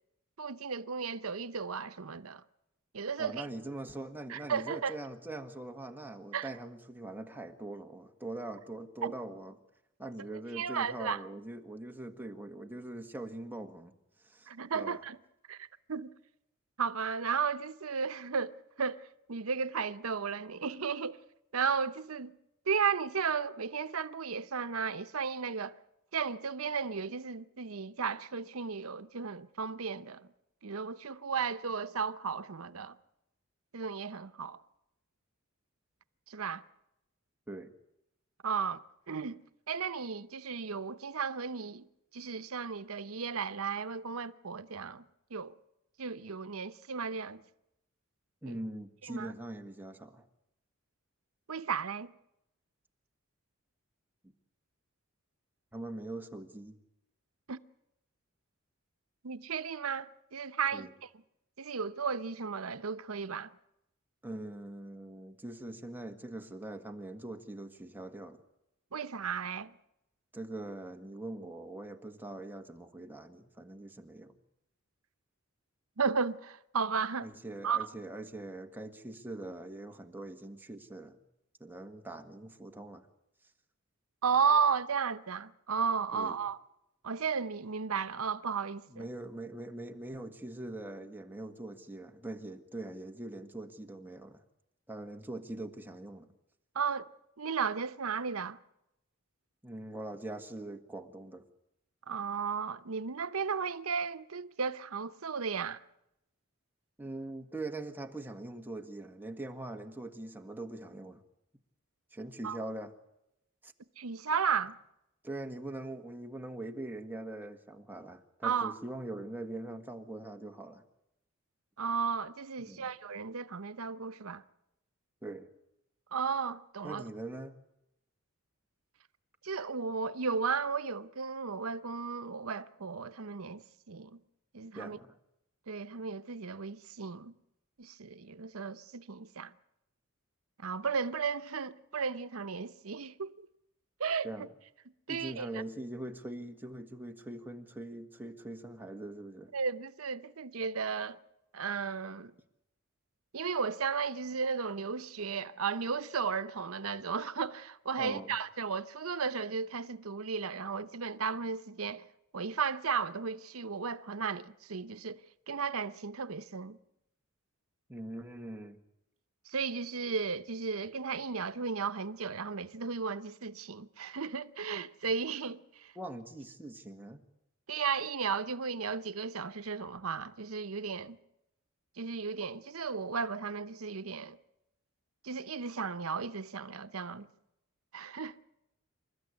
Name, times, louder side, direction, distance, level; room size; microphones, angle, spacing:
voice 1, 0.4-2.4 2.9-3.5 4.3-5.0 6.3-6.5 9.0-9.1 10.3-11.2 14.5-15.2 15.5-16.1 16.8-19.0 19.3-21.2 21.5-22.4 22.7-25.8 26.1-30.3 30.6-33.0 33.7-34.6 36.3-36.6 38.4-38.8 39.1-39.4 39.7-41.8 42.1-45.0 45.3-45.5 46.0-47.4 48.5-48.6 49.0-49.3 51.5-52.1 57.5-57.6 59.2-61.1 61.6-63.5 68.9-69.7 76.0-77.3 77.6-77.9 84.2-86.6 87.0-89.1 96.7-97.1 97.4-98.6 102.1-105.8 112.4-112.6 114.0-114.8 118.4-118.7 121.8-124.4 126.1-127.0 129.4-134.2 134.5-135.0 135.7-137.3 137.8-139.5 140.6-143.5 144.0-144.3 145.1-145.5 149.5-151.2 151.5-152.3 153.3-162.0 162.3-165.2 165.5-166.8 169.5-175.9 177.7-181.2 182.0-184.4 185.2-187.3 187.9-188.4, right 5 dB, 85° right, 0.8 m, -34 dB
voice 2, 3.2-9.6 10.0-13.9 14.2-15.0 37.5-37.7 48.4-50.2 55.7-56.8 60.7-60.9 64.2-68.4 70.3-74.3 77.2-81.2 81.6-83.1 86.1-86.4 88.9-94.4 94.9-96.3 99.6-101.4 107.0-111.2 112.1-112.9 113.6-113.7 115.2-120.8 122.6-122.9 125.2-125.5 126.8-127.6 134.7-135.2 144.2-144.5 145.1-149.5 158.0-158.3 167.9-168.8 175.9-177.2, right 2 dB, 10° right, 1.6 m, -42 dB
28.0 x 13.5 x 9.7 m
head